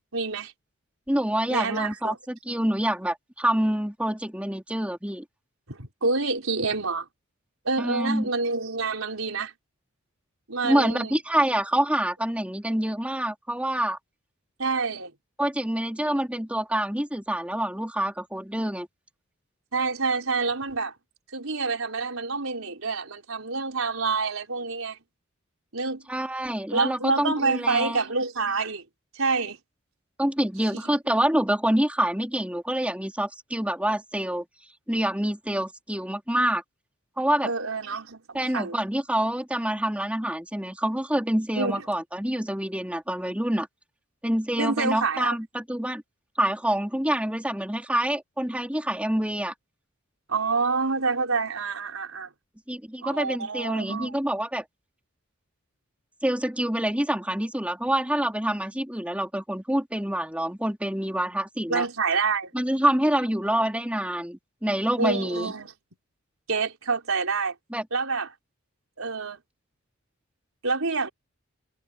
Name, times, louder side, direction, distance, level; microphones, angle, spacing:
voice 1, 0.1-0.5 1.5-2.2 5.7-7.1 7.6-9.5 10.5-11.1 14.6-15.1 19.7-20.9 21.3-25.0 25.7-26.0 26.7-28.8 29.1-29.6 30.7-30.8 37.4-38.8 41.6-41.8 44.6-45.3 50.3-52.3 53.0-54.1 61.7-62.5 65.0-65.7 66.5-67.5 67.9-68.3 69.0-69.4 70.6-71.1, right 4 dB, 80° right, 4.5 m, -27 dB
voice 2, 1.1-5.2 7.8-8.3 10.6-14.0 15.4-18.9 26.1-28.0 30.2-34.4 34.9-36.6 37.2-37.5 38.3-43.7 44.2-46.0 46.4-49.5 52.7-54.7 56.2-61.9 62.5-65.5 67.7-67.9, right 1 dB, 5° right, 3.6 m, -26 dB
head